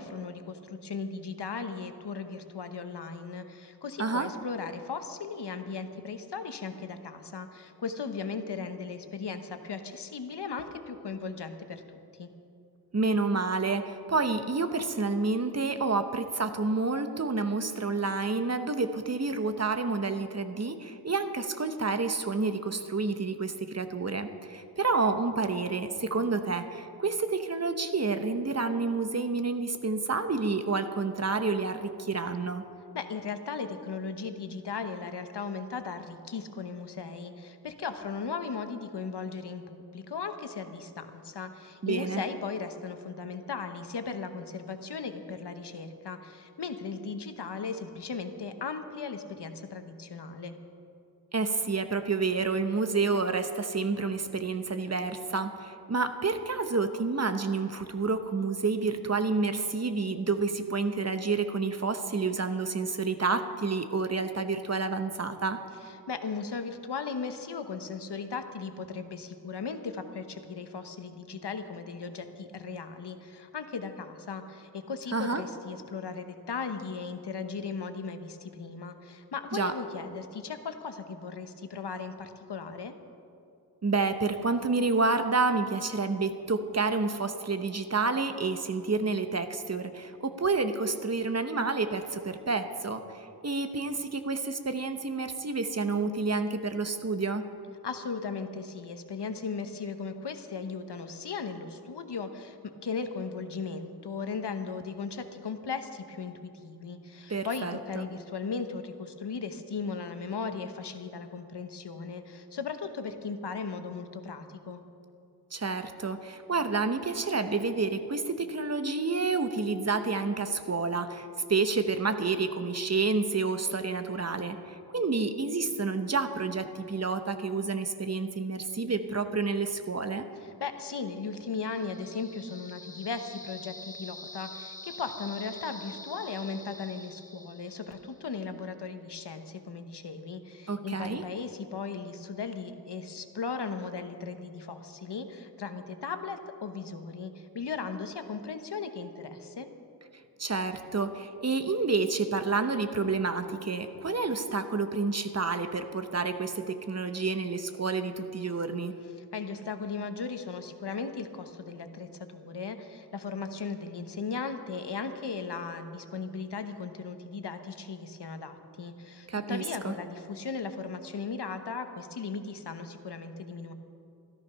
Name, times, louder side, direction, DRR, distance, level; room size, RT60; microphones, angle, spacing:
voice 1, 0.0-12.3 32.9-50.5 65.9-82.9 97.8-102.6 102.8-114.8 130.4-149.7 159.2-173.7, left 5 dB, 80° left, 8 dB, 1.1 m, -37 dB
voice 2, 12.9-32.6 41.8-42.2 51.3-65.6 75.1-75.4 79.5-79.7 83.8-97.4 107.3-108.1 115.5-130.2 140.7-141.2 150.4-158.9 169.3-169.9, right 4 dB, 40° right, 9 dB, 1.0 m, -29 dB
sound 1, 131.3-138.2, left 2 dB, 20° left, 1.3 m, -46 dB
14.0 x 13.0 x 5.7 m, 2.5 s
wide cardioid pair, 60°, 40 cm